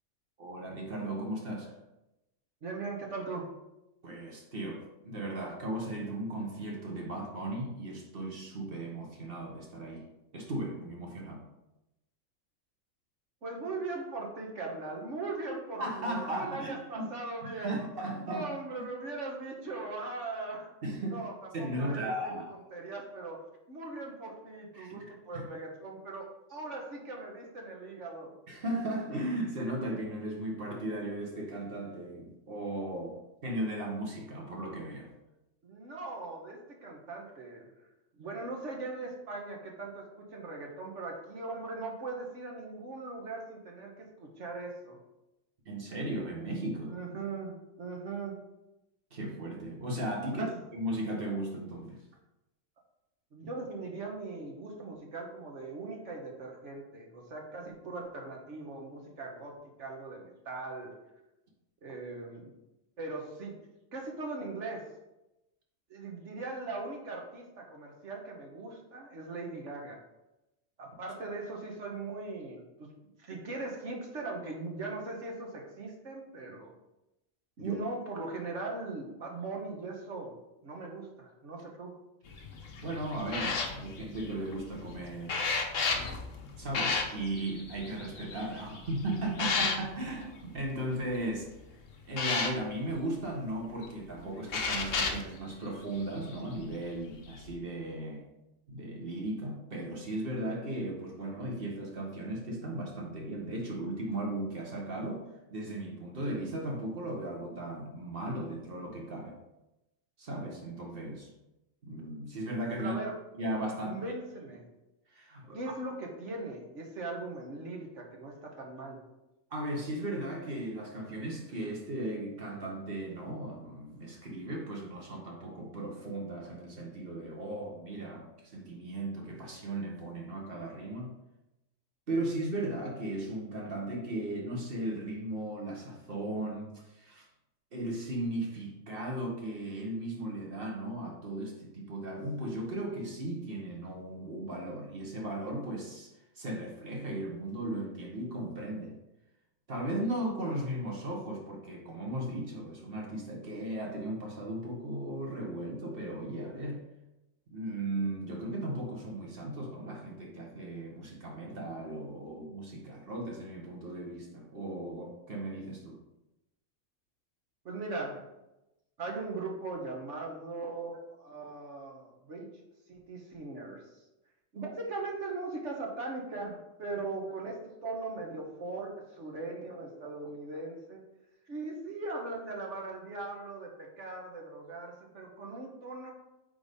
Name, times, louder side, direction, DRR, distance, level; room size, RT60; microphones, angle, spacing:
voice 1, 0.4-1.7 4.0-10.1 10.3-11.4 15.8-17.1 17.4-18.4 18.7-18.9 20.8-21.2 21.5-22.5 24.7-24.9 25.3-25.4 28.5-35.1 45.6-46.9 49.1-52.0 77.6-77.8 82.8-85.3 86.6-91.5 92.1-98.2 98.7-109.4 110.2-111.3 111.8-113.0 113.3-114.0 115.1-115.7 119.5-131.1 132.1-137.3 137.7-149.0 149.7-156.8 157.5-166.0, right 1 dB, 45° right, 0 dB, 1.5 m, -36 dB
voice 2, 2.6-3.5 13.4-17.8 18.3-20.7 21.1-21.3 21.6-23.4 23.7-28.3 35.6-37.7 38.2-45.0 46.8-48.4 50.3-50.5 53.3-59.5 59.8-60.9 61.8-62.5 63.0-63.6 63.9-64.8 65.9-70.0 70.8-72.9 73.2-76.7 77.6-80.3 80.6-82.0 112.8-113.1 113.8-114.6 115.5-119.0 167.6-168.3 169.0-172.5 172.9-173.8 174.5-181.0 181.5-186.1, right 3 dB, 60° right, 0 dB, 1.6 m, -39 dB
sound 1, 82.3-90.7 91.2-91.5 92.1-92.5 93.8-93.9 94.5-95.2 96.2-96.4 97.3-97.6, left 4 dB, 70° left, 1.2 m, -33 dB
8.7 x 4.1 x 3.6 m, 0.93 s
omnidirectional pair, 1.4 m